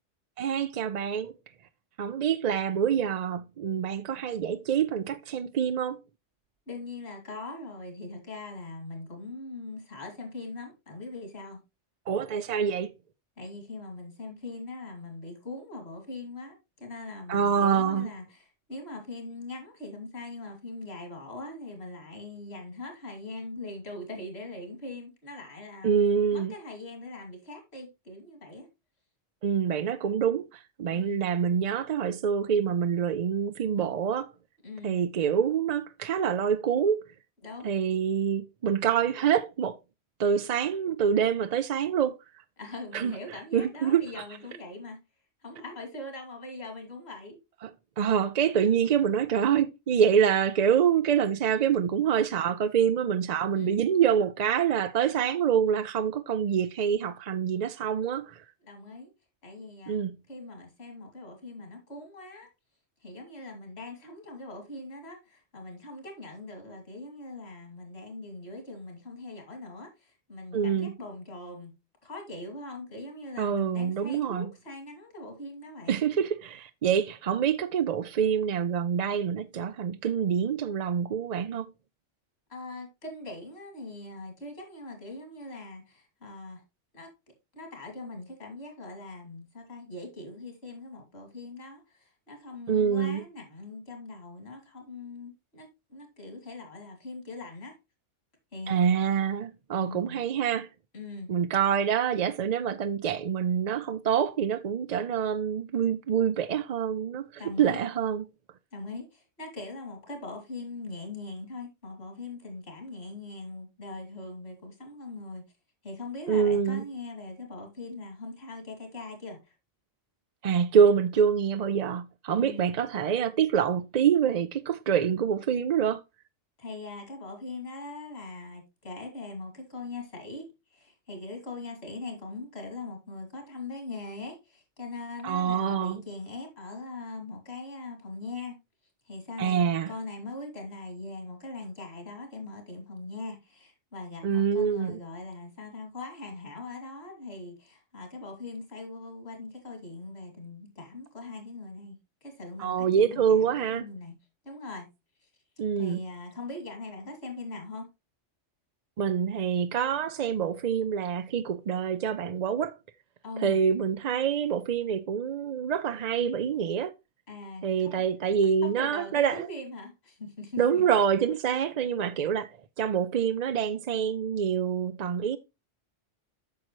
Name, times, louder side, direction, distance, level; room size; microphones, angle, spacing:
voice 1, 0.4-1.3 2.0-6.0 12.1-12.9 17.3-18.1 25.8-26.5 29.4-34.3 34.8-37.0 37.6-39.8 40.2-42.1 42.9-43.1 43.5-44.0 47.6-47.7 48.0-58.4 59.9-60.1 70.5-70.9 73.4-74.5 75.9-81.7 92.7-93.2 98.7-100.7 101.3-108.2 116.3-116.8 120.4-126.0 135.2-136.0 139.4-139.9 144.2-145.0 152.6-153.8 155.6-156.0 159.0-162.8 163.4-166.9 167.6-169.5 170.6-172.5 172.8-175.4, right 8 dB, 55° right, 0.4 m, -26 dB
voice 2, 6.7-11.6 13.4-25.9 26.3-28.7 30.9-31.2 34.6-35.0 37.4-37.7 42.6-45.0 45.4-47.4 50.1-50.3 53.5-53.8 58.6-59.1 59.4-60.0 60.3-62.5 63.0-71.7 72.0-76.0 82.5-86.6 86.9-87.1 87.5-97.8 98.5-98.8 99.8-100.2 100.9-101.3 107.4-107.8 108.7-115.4 115.8-119.5 122.4-122.7 126.6-138.6 139.1-154.1 154.4-154.9 155.2-155.3 155.8-157.9 163.2-163.6 167.3-168.0 168.8-170.8, left 2 dB, 60° left, 2.8 m, -41 dB
8.5 x 6.4 x 3.1 m
omnidirectional pair, 1.2 m